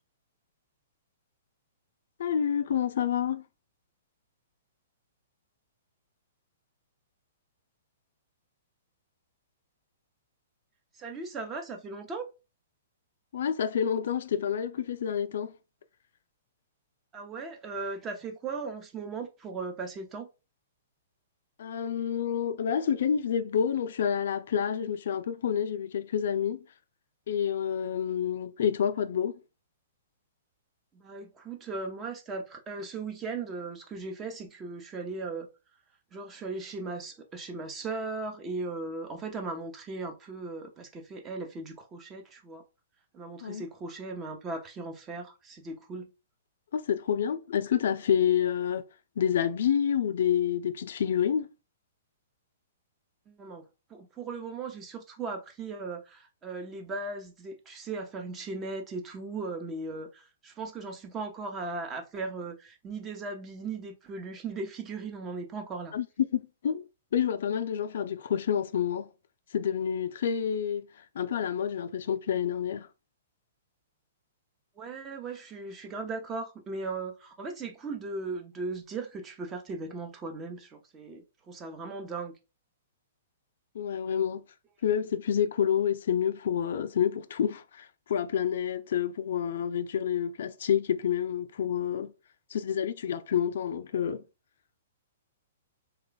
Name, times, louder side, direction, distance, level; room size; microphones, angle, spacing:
voice 1, 2.2-3.4 13.3-15.5 21.6-26.6 27.3-29.4 43.4-43.6 46.7-48.8 49.2-51.5 65.9-66.8 67.1-69.1 69.5-70.9 71.2-72.9 83.7-84.4 84.8-92.1 92.5-94.2, left 8 dB, 70° left, 0.4 m, -28 dB
voice 2, 11.0-12.2 17.1-20.3 30.9-35.5 36.1-42.6 43.1-46.1 53.3-65.9 74.8-82.3, right 3 dB, 20° right, 0.7 m, -38 dB
3.3 x 2.3 x 3.8 m
hypercardioid pair, 140°, 0 cm